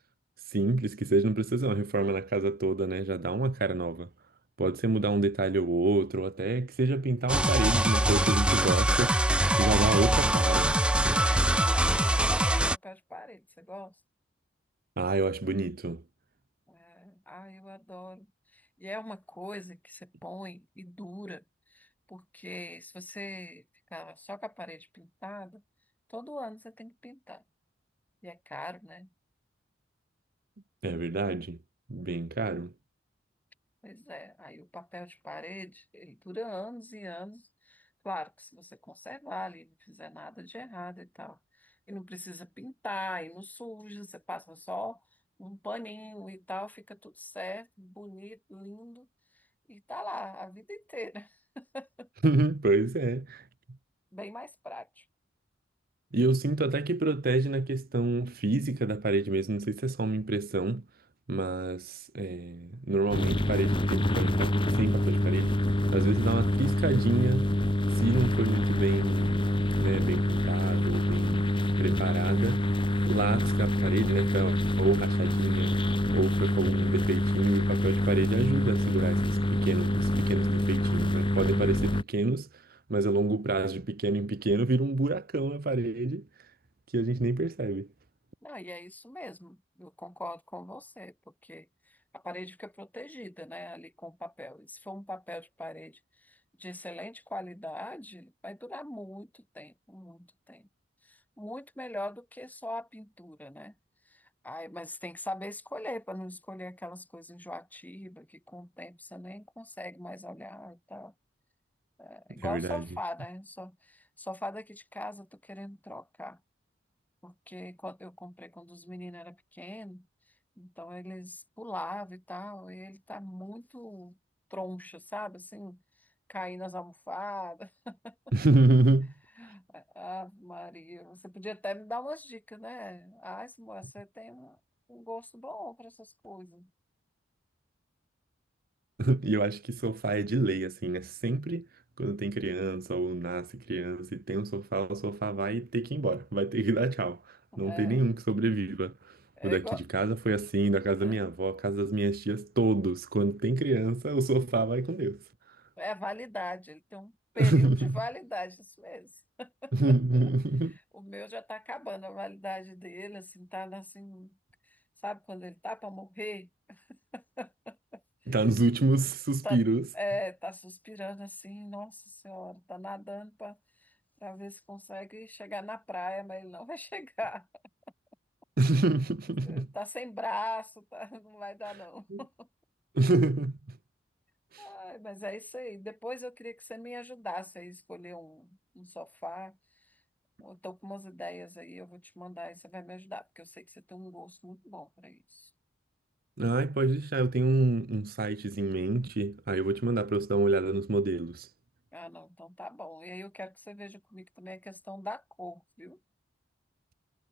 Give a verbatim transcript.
Simples que seja, não precisa ser uma reforma na casa toda, né? Já dá uma cara nova. Pode ser mudar um detalhe ou outro, ou até que seja pintar uma parede de uma cor que a gente gosta, que já dá outra cara. Papel de parede, você gosta? Ah, eu acho bonito. É, ah, eu adoro. E é uma coisa que você põe e dura, porque se você ficar só com a parede pintada, todo ano você tem que pintar. E é caro, né? É verdade? Bem caro. Pois é. Aí o papel de parede, ele dura anos e anos. Claro que se você conservar ali, não fizer nada de errado e tal. E não precisa pintar, e não suja, você passa só um paninho e tal, fica tudo certo, bonito, lindo. E tá lá a vida inteira. Pois é. Bem mais prático. E eu sinto até que protege na questão física da parede mesmo. Não sei se é só uma impressão, mas é, normalmente parede que a gente pode estar sem papel de parede, às vezes dá uma piscadinha se não for muito bem, né, bem pintado ou bem preparada. Lasca a parede, né, fica ou rachadinha ou foi com algum defeitinho. E o papel de parede ajuda a segurar esses pequenos, esses pequenos defeitinhos, né? Podem parecer pequenos, mas a longo prazo, de pequeno em pequeno, vira um buracão na parede que a gente nem percebe. Não, e é isso mesmo, eu concordo com você, porque a parede fica protegida, né, ali com o papel. E se for um papel de parede de excelente qualidade, vai durar muito tempo, muito tempo. Muito melhor do que só a pintura, né? Ai, mas tem que saber escolher, para não escolher aquelas coisas enjoativas que com o tempo você nem consegue mais olhar e tal. É É igual o verdade. sofá, né? So- Sofá daqui de casa eu tô querendo trocar. Porque quando eu comprei quando os meninos eram pequenos, então eles pulavam e tal, e ele tá muito troncho, sabe? Assim, caindo nas almofadas. Ah, Maria, você podia até me dar umas dicas, né? Ah, Simone, você tem um, um gosto bom para essas coisas. E eu acho que sofá é de lei, assim, né? Sempre quando tem criança ou nasce criança e tem um sofá, o sofá vai ter que ir embora, vai ter que dar tchau. Não tem É, nenhum que sobreviva. O é daqui de igual, casa foi assim, da casa da minha avó, casa das minhas tias, todos. Quando tem criança, o sofá vai com Deus. é a validade, ele tem um período de validade, isso mesmo. O meu já está acabando a validade dele, assim, tá assim, sabe quando ele tá para morrer? Tá nos últimos Tá, suspiros. é, tá suspirando assim, nossa senhora, tá nadando para ver se consegue chegar na praia, mas ele não vai chegar. Tá sem braço, tá, não vai dar não. Ai, mas é isso aí. Depois eu queria que você me ajudasse a escolher um, um sofá. Eu tô com umas ideias aí, eu vou te mandar e você vai me ajudar, porque eu sei que você tem um gosto muito bom para isso. Ai, pode deixar, eu tenho um, um sites em mente, aí eu vou te mandar pra você dar uma olhada nos modelos. Ah, não, então tá bom. E aí eu quero que você veja comigo também a questão da cor, viu?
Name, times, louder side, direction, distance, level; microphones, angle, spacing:
voice 1, 0.5-4.1 4.6-9.2 9.6-10.7 15.0-16.0 30.8-31.6 31.9-32.7 52.2-53.4 56.1-60.8 61.3-65.5 65.9-67.5 67.9-71.5 71.8-72.6 73.1-75.8 76.1-86.3 86.9-87.9 112.4-112.8 128.3-129.1 139.0-141.7 142.0-149.2 149.4-149.7 149.9-155.2 155.5-155.6 157.4-158.0 159.7-160.8 168.3-169.8 178.6-179.7 182.1-182.2 182.9-183.8 184.5-184.7 196.4-201.5, right 2 dB, 55° right, 0.9 m, -28 dB
sound 1, 7.3-12.8, right 1 dB, 5° right, 2.5 m, -24 dB
voice 2, 11.2-13.9 16.7-18.3 18.5-21.4 21.7-23.6 23.9-25.6 26.1-27.4 28.2-29.1 33.8-45.0 45.4-49.1 49.7-52.1 54.1-55.0 88.4-91.1 91.4-100.7 101.0-103.7 104.1-111.1 112.0-116.4 117.2-120.1 120.6-124.2 124.5-125.8 126.3-128.3 129.4-134.6 134.9-136.7 147.5-148.0 149.4-149.8 151.0-151.3 155.8-159.1 159.4-160.3 160.9-164.4 165.0-168.0 168.3-168.4 169.4-169.6 169.9-173.9 174.2-177.5 179.4-182.5 184.6-189.6 190.4-195.5 201.9-206.0, left 1 dB, 10° left, 5.1 m, -42 dB
sound 2, 63.1-82.0, left 1 dB, 30° left, 2.1 m, -26 dB
head